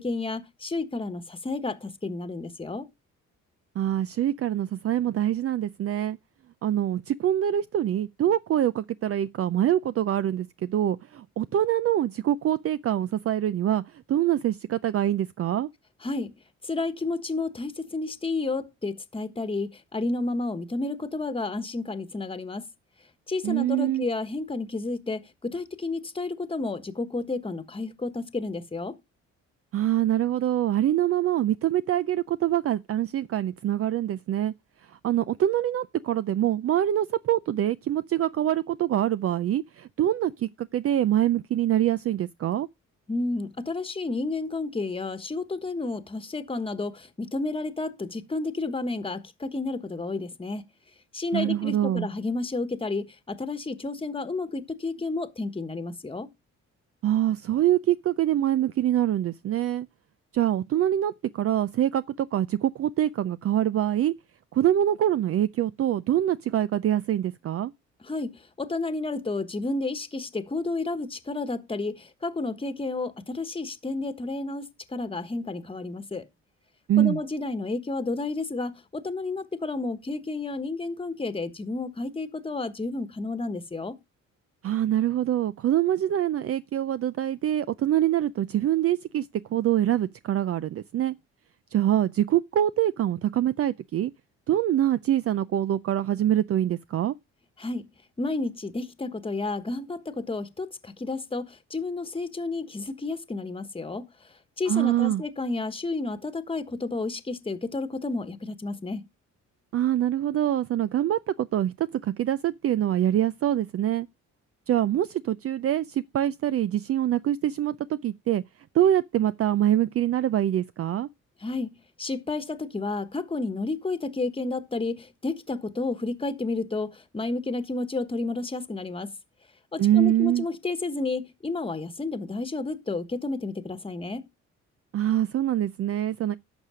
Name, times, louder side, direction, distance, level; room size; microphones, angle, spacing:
voice 1, 0.0-2.9 16.0-16.3 16.6-22.7 23.3-28.9 43.1-50.6 51.1-56.3 68.0-76.2 77.0-84.0 97.6-97.9 98.2-104.1 104.6-109.0 121.4-129.1 129.7-134.2, left 3 dB, 20° left, 1.3 m, -31 dB
voice 2, 3.8-6.2 6.6-15.7 23.4-24.1 29.7-34.5 35.0-42.7 51.3-52.1 57.0-59.9 60.3-64.1 64.5-67.7 76.9-77.2 84.6-91.1 91.7-94.1 94.5-97.1 104.7-105.2 109.7-114.1 114.7-118.4 118.7-121.1 129.8-130.5 134.9-136.4, right 11 dB, 50° right, 0.5 m, -25 dB
11.5 x 6.5 x 4.9 m
cardioid pair, 90°, 30 cm